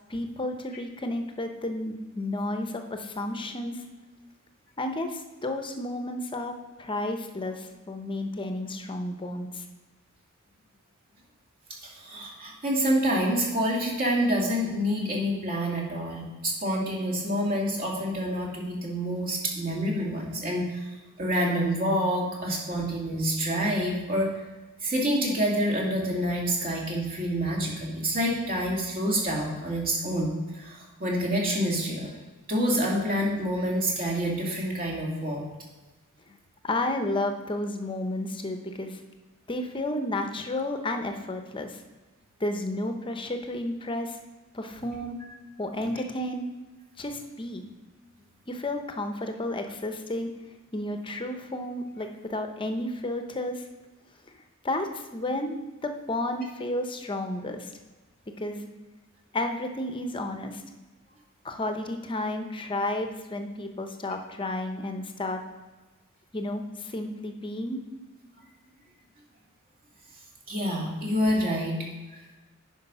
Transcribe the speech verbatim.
people to reconnect with the noise of assumptions. I guess those moments are priceless for maintaining strong bonds. And sometimes quality time doesn't need any plan at all. Spontaneous moments often turn out to be the most memorable ones. And a random walk, a spontaneous drive, or sitting together under the night sky can feel magical. It's like time slows down on its own when connection is real. Those unplanned moments carry a different kind of warmth. I love those moments too because they feel natural and effortless. There's no pressure to impress, perform, or entertain, just be. You feel comfortable existing in your true form, like without any filters. That's when the bond feels strongest because everything is honest. Quality time thrives when people stop trying and start, you know, simply being. Yeah, you are right.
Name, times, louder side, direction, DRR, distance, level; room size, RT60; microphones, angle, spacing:
voice 1, 0.1-3.8 4.8-6.5 6.8-9.6 36.6-39.0 39.5-41.8 42.4-44.2 44.5-45.2 45.6-46.4 47.0-47.6 48.5-50.3 50.7-53.6 54.3-57.7 58.4-58.7 59.3-60.6 61.4-65.4 66.3-67.8, left 1 dB, 25° left, 6 dB, 0.7 m, -32 dB
voice 2, 11.8-20.9 21.2-24.3 24.8-32.1 32.5-35.5 70.5-71.8 72.1-72.2, equal, 45° right, -2 dB, 2.3 m, -27 dB
9.7 x 5.2 x 5.5 m, 1.2 s
head